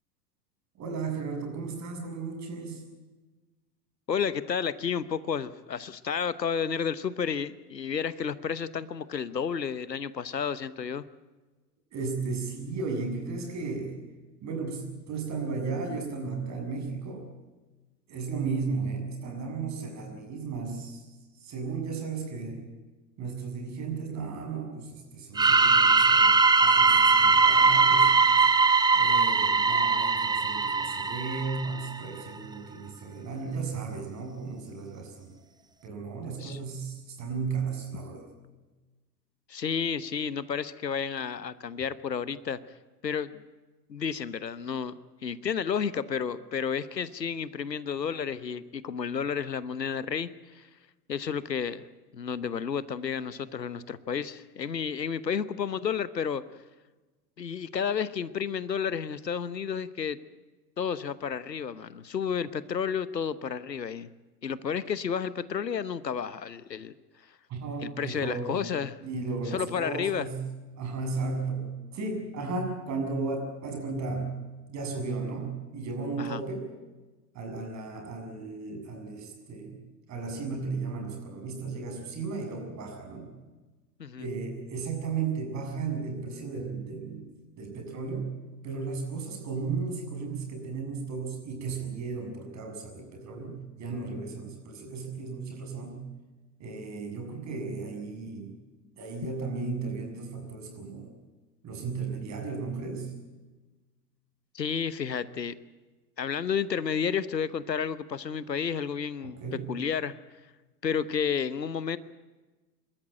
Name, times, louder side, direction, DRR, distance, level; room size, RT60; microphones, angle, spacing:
voice 1, 0.8-2.8 11.9-14.0 14.4-17.3 18.1-21.1 21.3-22.6 23.2-28.5 28.9-35.3 35.8-38.3 67.5-68.6 69.0-70.4 70.8-74.4 74.7-76.7 77.3-79.8 80.1-83.3 84.2-88.4 88.6-96.1 96.6-98.6 99.0-101.1 101.6-103.1 109.2-109.7, right 4 dB, 35° right, 3 dB, 7.0 m, -35 dB
voice 2, 4.1-11.0 36.2-36.6 39.5-42.6 43.0-43.4 43.9-44.9 45.2-50.7 51.1-56.4 57.4-60.2 60.8-64.1 64.4-66.9 67.8-68.9 69.5-70.3 76.2-76.4 84.0-84.3 104.5-105.5 106.2-109.4 109.7-110.1 110.8-112.0, left 7 dB, 85° left, 17 dB, 1.1 m, -31 dB
sound 1, 25.4-32.0, right 4 dB, 10° right, 1.1 m, -21 dB
26.5 x 13.5 x 9.2 m, 1.2 s
figure-of-eight pair, 95°, 49 cm